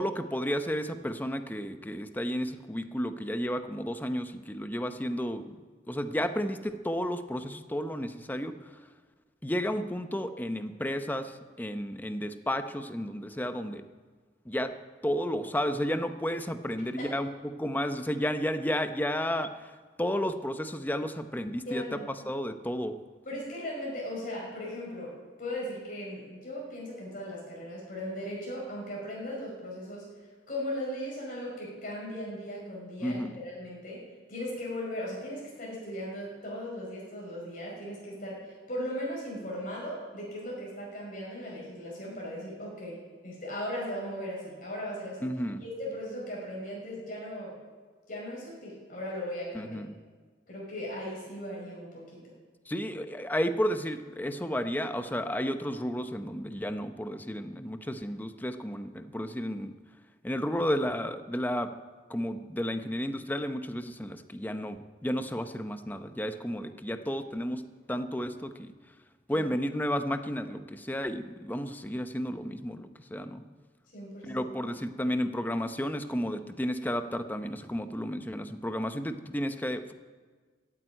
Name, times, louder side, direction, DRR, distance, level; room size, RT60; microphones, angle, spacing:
voice 1, 0.0-5.6 5.9-8.5 9.4-13.8 14.5-14.7 15.0-19.5 20.0-22.0 22.3-22.9 33.0-33.3 45.2-45.6 49.5-50.0 52.7-59.7 60.2-61.7 62.1-67.6 67.9-68.7 69.3-73.4 74.2-79.9, equal, 10° left, 8 dB, 0.7 m, -32 dB
voice 2, 21.7-22.0 23.2-25.1 25.4-30.0 30.5-34.0 34.3-38.4 38.7-43.0 43.2-45.3 45.6-47.5 48.1-49.8 50.5-52.0 69.3-69.5 73.9-74.4, left 1 dB, 50° left, -4 dB, 5.4 m, -37 dB
15.0 x 9.0 x 9.0 m, 1.5 s
head